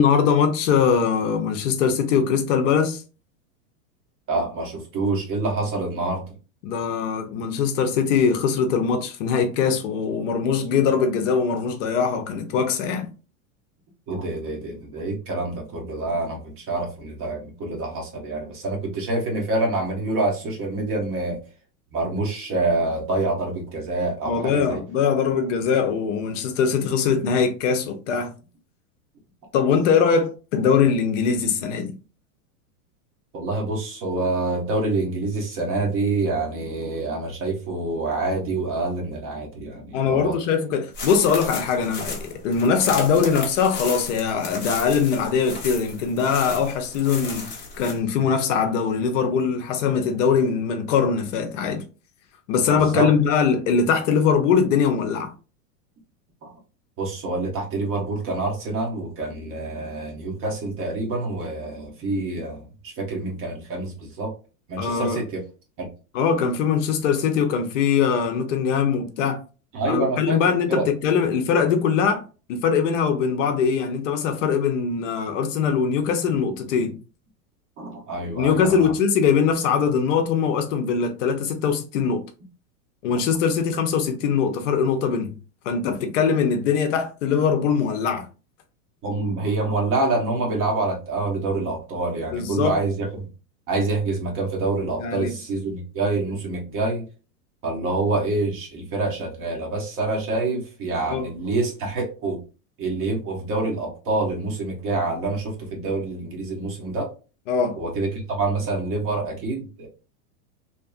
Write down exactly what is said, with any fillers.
النهارده ماتش آه، مانشستر سيتي وكريستال بالاس. لا، ما شفتوش. ايه اللي حصل النهارده؟ ده مانشستر سيتي خسرت الماتش في نهائي الكاس، ومرموش جه ضربة جزاء ومرموش ضيعها، وكانت واكسة يعني. ايه ده ايه ده ايه ده ده ايه الكلام ده كله؟ ده انا ما كنتش اعرف ان ده إن كل ده حصل يعني. بس انا كنت شايف ان فعلا عمالين يقولوا على السوشيال ميديا ان مرموش آه، ضيع ضربة جزاء او هو حاجة ضيع زي كده. ضيع ضربة جزاء ومانشستر سيتي خسرت نهائي الكاس وبتاع. طب وانت ايه رأيك في الدوري الانجليزي السنة دي؟ والله بص، هو الدوري الانجليزي السنة دي يعني انا شايفه عادي واقل من العادي يعني انا برضه هو. شايفه كده. بص اقول لك على حاجه، انا المنافسه على الدوري نفسها خلاص، هي ده اقل من العاديه بكتير. يمكن ده اوحش سيزون كان في منافسه على الدوري. ليفربول حسمت الدوري من من قرن فات عادي. بس انا بتكلم بالظبط. بقى اللي تحت ليفربول الدنيا مولعه. بص، هو اللي تحت ليفربول كان ارسنال وكان آه، نيوكاسل تقريبا، وفي آه، مش فاكر مين كان الخامس بالظبط، مانشستر اه سيتي. اه كان في مانشستر سيتي وكان في آه، نوتنجهام وبتاع. انا ايوه، انا بتكلم بقى فاكر ان انت الفرق. بتتكلم الفرق دي كلها الفرق بينها وبين بعض ايه؟ يعني انت مثلا الفرق بين آه، ارسنال ونيوكاسل نقطتين. ايوه ايوه نيوكاسل انا. وتشيلسي جايبين نفس عدد النقط، هم واستون فيلا الثلاثه ستة وستين نقطه، ومانشستر سيتي خمسة وستين نقطه، فرق نقطه بينهم. فانت بتتكلم ان الدنيا تحت ليفربول مولعه. هم هي مولعه لان هم بيلعبوا على التاهل لدوري الابطال، يعني كله بالظبط. عايز ياخد، عايز يحجز مكان في دوري الابطال يعني السيزون الجاي، الموسم الجاي. فاللي هو ايش الفرق شغاله، بس انا شايف يعني اه اللي يستحقوا اللي يبقوا في دوري الابطال الموسم الجاي على اللي انا شفته في الدوري الانجليزي الموسم ده. اه هو كده كده طبعا مثلا ليفر اكيد،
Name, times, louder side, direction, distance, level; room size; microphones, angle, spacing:
voice 1, 0.0-3.0 6.6-13.1 24.3-28.3 29.5-31.9 39.9-51.8 52.5-55.3 64.8-65.2 66.1-69.4 69.9-72.2 72.5-77.0 78.4-82.2 83.0-85.3 85.6-88.3 92.3-92.8 95.0-95.3 101.1-101.3 107.5-107.8, left 6 dB, 55° left, 0.6 m, -22 dB
voice 2, 4.3-6.3 14.1-21.4 21.9-24.8 33.3-40.4 52.7-53.1 56.4-56.5 57.0-64.3 64.7-65.4 65.8-65.9 69.7-70.8 77.8-78.9 89.0-93.3 93.7-97.0 97.6-102.4 102.8-107.1 107.8-109.9, right 2 dB, 30° right, 0.9 m, -26 dB
sound 1, 40.9-48.0, left 3 dB, 25° left, 0.9 m, -34 dB
2.8 x 2.4 x 2.3 m
supercardioid pair, 140°, 45 cm